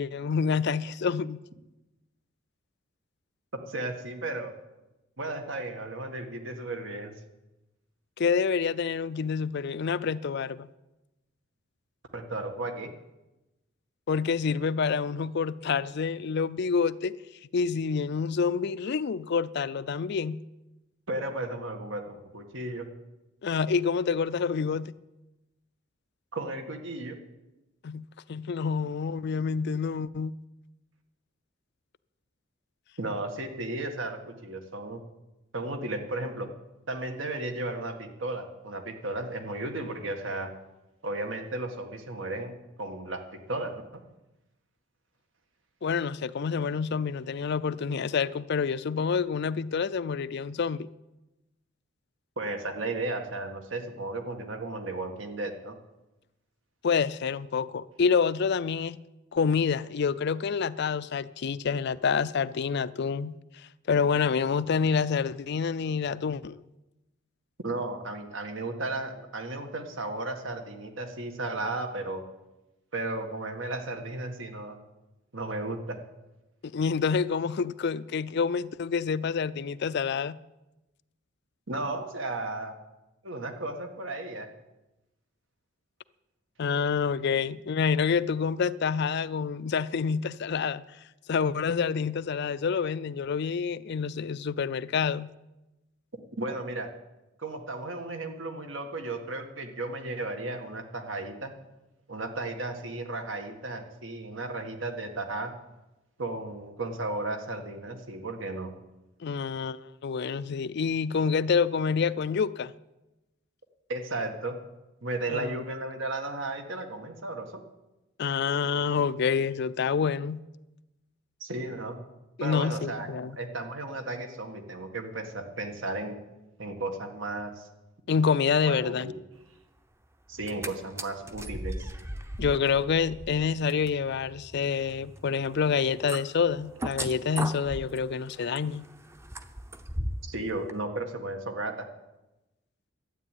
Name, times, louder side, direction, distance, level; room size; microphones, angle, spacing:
voice 1, 0.0-1.4 8.2-10.7 14.1-17.1 17.5-20.4 23.4-24.9 27.8-30.3 45.8-50.9 56.8-59.0 59.3-63.4 63.9-66.6 76.6-80.4 86.6-90.8 91.3-95.3 109.2-112.7 115.3-115.6 118.2-120.4 122.4-123.4 128.1-129.1 132.4-138.9, left 6 dB, 55° left, 0.4 m, -27 dB
voice 2, 3.7-4.6 5.2-7.1 12.1-12.9 21.1-22.9 26.3-27.2 33.0-35.0 35.5-36.5 36.9-40.5 41.0-42.5 42.8-43.2 43.5-44.0 52.4-55.7 67.6-72.2 72.9-74.8 75.3-76.0 81.7-82.8 83.2-84.5 96.3-96.9 97.4-101.5 102.1-105.5 106.2-108.7 113.9-114.6 115.0-117.6 121.4-122.0 122.4-123.1 123.4-126.1 126.6-127.7 128.7-129.1 130.3-131.9 140.2-141.9, right 2 dB, 70° right, 1.9 m, -34 dB
sound 1, 130.3-130.7 131.0-140.3 140.7-140.8, right 1 dB, 15° right, 0.8 m, -38 dB
12.5 x 8.9 x 9.1 m
head